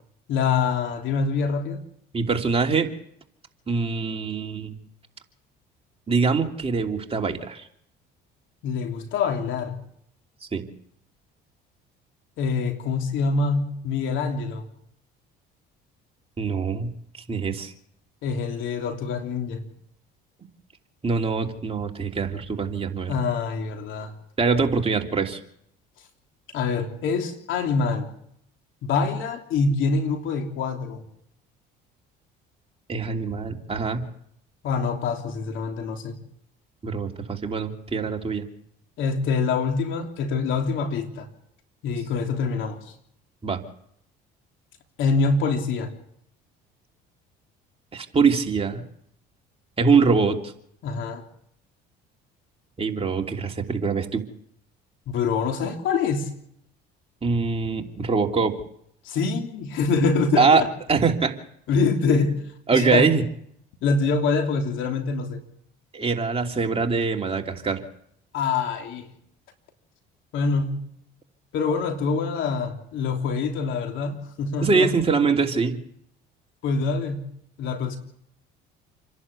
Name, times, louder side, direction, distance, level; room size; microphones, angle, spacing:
voice 1, 0.3-1.8 8.6-9.8 12.4-14.7 18.2-19.6 23.1-24.1 26.5-28.1 28.8-31.0 34.6-36.2 39.0-41.3 41.8-42.8 45.0-45.9 50.8-51.2 55.1-56.3 59.0-60.7 61.7-62.4 62.7-63.1 63.8-65.4 68.3-69.1 70.3-70.9 71.5-75.0 76.6-77.2 77.6-78.0, left 4 dB, 70° left, 3.2 m, -25 dB
voice 2, 2.1-2.9 3.7-4.8 6.1-7.7 10.5-10.6 16.4-16.9 17.3-17.7 21.0-23.1 24.4-25.4 32.9-34.0 36.8-38.5 43.4-43.6 47.9-48.8 49.8-50.4 52.8-54.2 57.2-58.6 60.4-61.3 62.7-63.2 65.9-67.8 74.6-75.8, right 5 dB, 25° right, 3.0 m, -23 dB
28.0 x 11.5 x 8.4 m
supercardioid pair, 85°, 21 cm